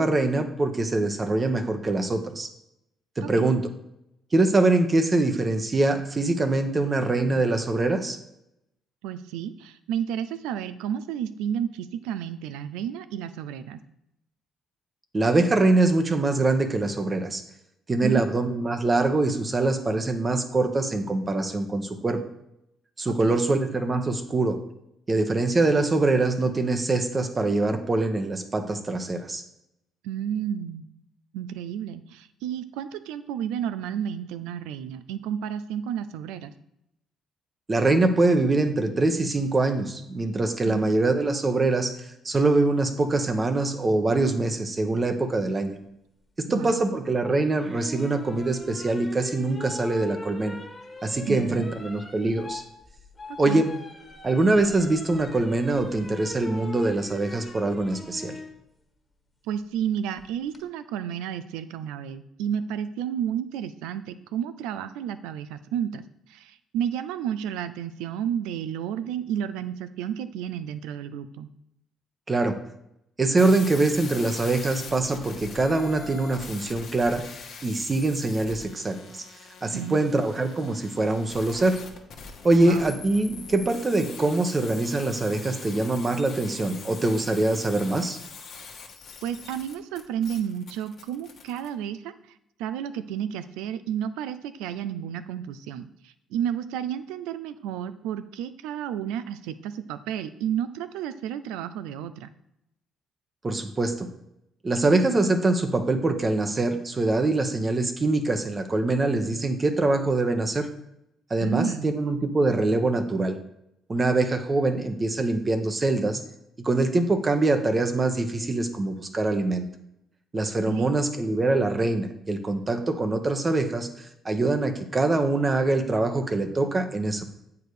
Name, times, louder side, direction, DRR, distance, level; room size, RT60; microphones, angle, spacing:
voice 1, 0.0-2.5 3.2-3.6 4.3-8.2 15.1-17.4 17.9-22.2 23.0-24.6 25.1-29.4 37.7-45.8 46.4-50.6 51.0-52.6 53.4-53.7 54.2-58.4 72.3-72.5 73.2-77.2 77.6-79.2 79.6-81.8 82.4-88.2 103.4-104.1 104.6-110.7 111.3-113.4 113.9-116.2 116.6-119.7 120.3-127.2, right 2 dB, 30° right, 6 dB, 0.9 m, -24 dB
voice 2, 3.2-3.6 9.0-13.8 18.0-18.2 23.1-23.4 30.0-30.9 31.3-36.5 40.7-40.8 46.5-46.8 51.3-51.6 53.3-53.6 59.4-66.0 66.3-71.5 79.7-80.1 82.5-82.9 89.2-92.1 92.6-102.3 111.4-111.9 120.7-120.9, right 9 dB, 85° right, 12 dB, 0.4 m, -31 dB
Dslide updown slow, 47.3-58.5 60.2-60.6, left 2 dB, 25° left, 1.5 m, -41 dB
sound 1, 73.4-91.7, left 5 dB, 65° left, 1.2 m, -43 dB
7.8 x 4.8 x 4.9 m, 0.81 s
supercardioid pair, 65°, 0 cm